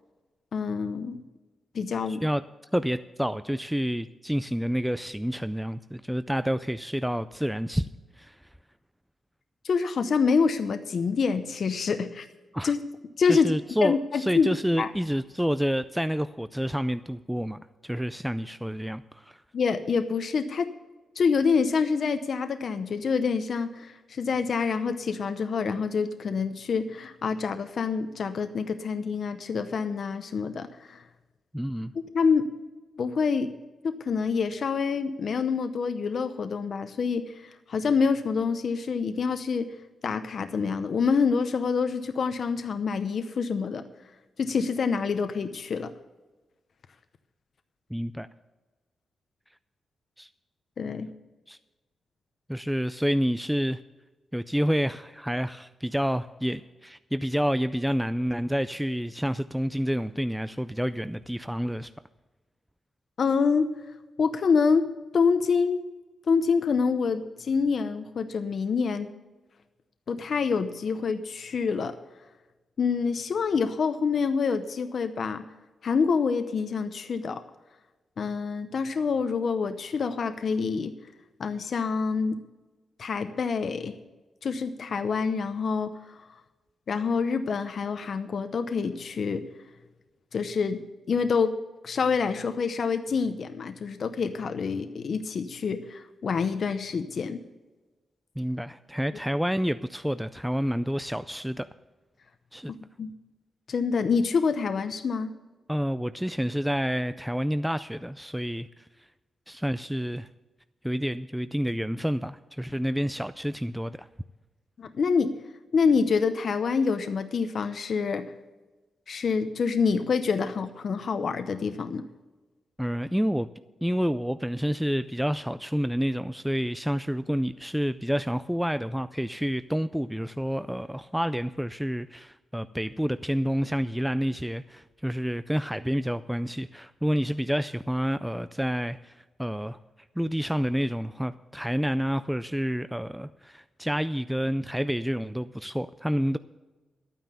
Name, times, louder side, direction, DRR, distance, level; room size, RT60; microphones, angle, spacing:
voice 1, 0.5-1.2 1.7-2.2 9.6-12.3 12.6-12.8 13.2-13.5 13.8-14.5 14.8-14.9 19.5-20.7 21.2-31.0 32.1-32.5 33.0-33.5 33.8-39.7 40.0-43.8 44.4-45.9 50.8-51.1 63.2-63.7 64.2-64.9 65.1-65.8 66.3-69.1 70.1-71.9 72.8-75.4 75.8-77.4 78.2-80.9 81.4-82.4 83.0-84.0 84.4-86.2 86.9-89.4 90.3-90.8 91.1-91.5 91.8-97.4 102.7-103.1 103.7-105.3 114.8-115.3 115.7-118.3 119.1-122.0, left 5 dB, 50° left, 9 dB, 0.7 m, -26 dB
voice 2, 2.1-2.4 2.7-7.9 8.2-8.4 12.5-12.7 13.3-19.4 31.5-31.9 47.9-48.3 50.2-50.3 51.5-51.6 52.5-53.8 54.3-61.9 98.4-101.7 102.5-102.7 105.7-108.7 109.5-110.3 110.8-114.1 122.8-123.5 123.8-139.8 140.2-146.4, equal, ahead, 12 dB, 0.3 m, -29 dB
12.0 x 9.2 x 6.7 m, 1.2 s
wide cardioid pair, 140°, 0 cm